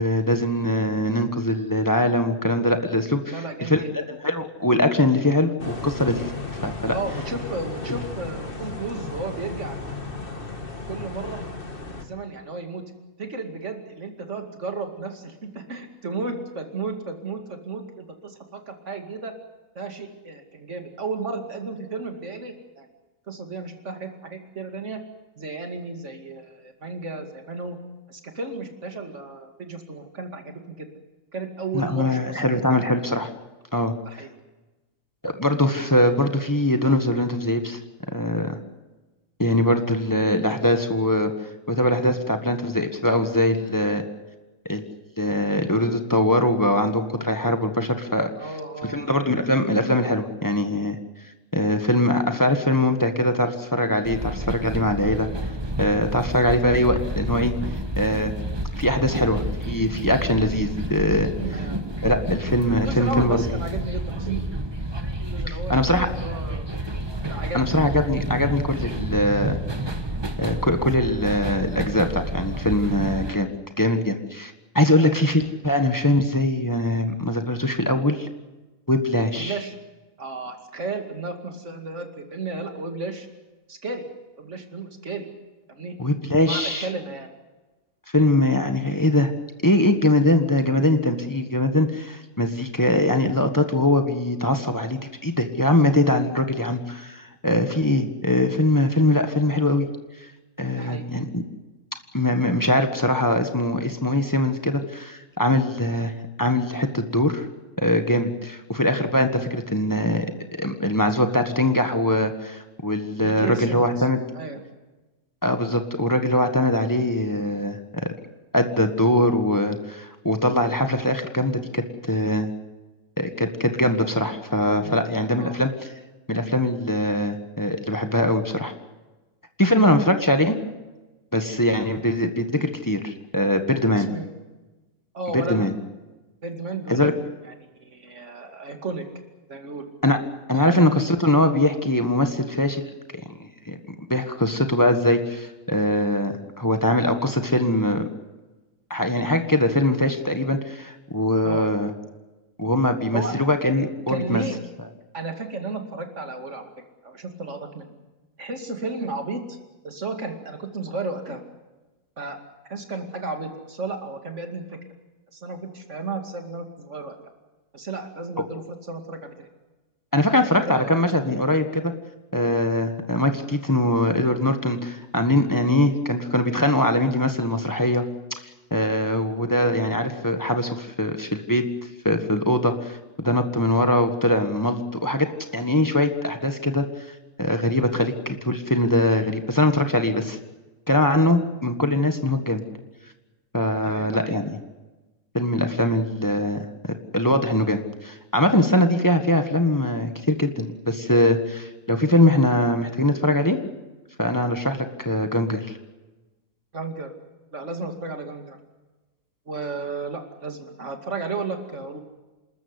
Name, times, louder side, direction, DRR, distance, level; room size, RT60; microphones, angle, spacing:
voice 1, 0.0-3.8 4.1-6.3 6.6-6.9 31.7-33.3 33.7-33.9 35.2-37.8 38.1-38.6 39.4-41.3 41.7-44.0 44.6-44.8 45.2-48.3 48.9-51.0 51.5-55.3 55.8-57.5 58.0-58.3 58.8-61.3 62.0-63.4 65.5-66.1 67.5-69.6 70.4-73.5 73.8-78.3 78.9-79.6 86.0-86.9 88.1-89.3 89.6-99.9 100.6-101.4 102.1-106.1 106.4-107.4 107.8-110.3 110.6-114.2 115.4-118.1 118.5-122.5 123.2-125.7 126.3-128.7 129.6-130.6 131.3-134.1 135.3-135.7 136.9-137.1 140.0-140.2 140.5-142.9 143.4-148.1 148.9-151.9 152.6-154.4 170.1-171.9 172.3-178.0 178.7-181.7 182.0-186.8 187.4-190.4 190.9-192.6 193.5-194.6 195.3-203.6 204.2-205.7, left 1 dB, 15° left, 6 dB, 1.4 m, -22 dB
voice 2, 3.3-3.9 6.9-9.8 10.9-11.4 12.0-12.9 13.2-19.3 19.8-22.9 23.3-25.0 25.4-27.8 28.1-30.9 31.3-32.7 34.0-34.3 48.4-49.1 61.4-61.9 62.8-64.5 65.3-65.7 66.2-66.7 67.3-67.9 74.8-75.1 79.4-79.8 80.2-83.3 83.7-84.1 84.4-85.3 85.7-86.0 86.4-87.3 100.8-101.0 113.2-114.1 114.3-114.6 124.8-125.0 125.3-125.6 129.6-129.9 134.0-134.3 135.1-135.7 136.4-137.1 137.7-139.0 139.5-139.9 140.5-140.8 151.4-151.6 153.1-153.5 154.1-154.6 155.1-156.6 157.0-157.9 158.4-159.6 159.8-161.4 162.2-162.4 162.7-164.8 165.3-167.2 167.7-169.5 170.6-171.0 193.8-194.4 206.7-207.1 207.5-208.6 209.5-212.0, right 3 dB, 60° right, 5 dB, 2.7 m, -33 dB
sound 1, 5.6-12.0, left 3 dB, 40° left, 2.3 m, -34 dB
sound 2, 54.0-73.3, right 1 dB, 20° right, 1.3 m, -30 dB
27.5 x 13.5 x 9.7 m, 1.1 s
omnidirectional pair, 1.4 m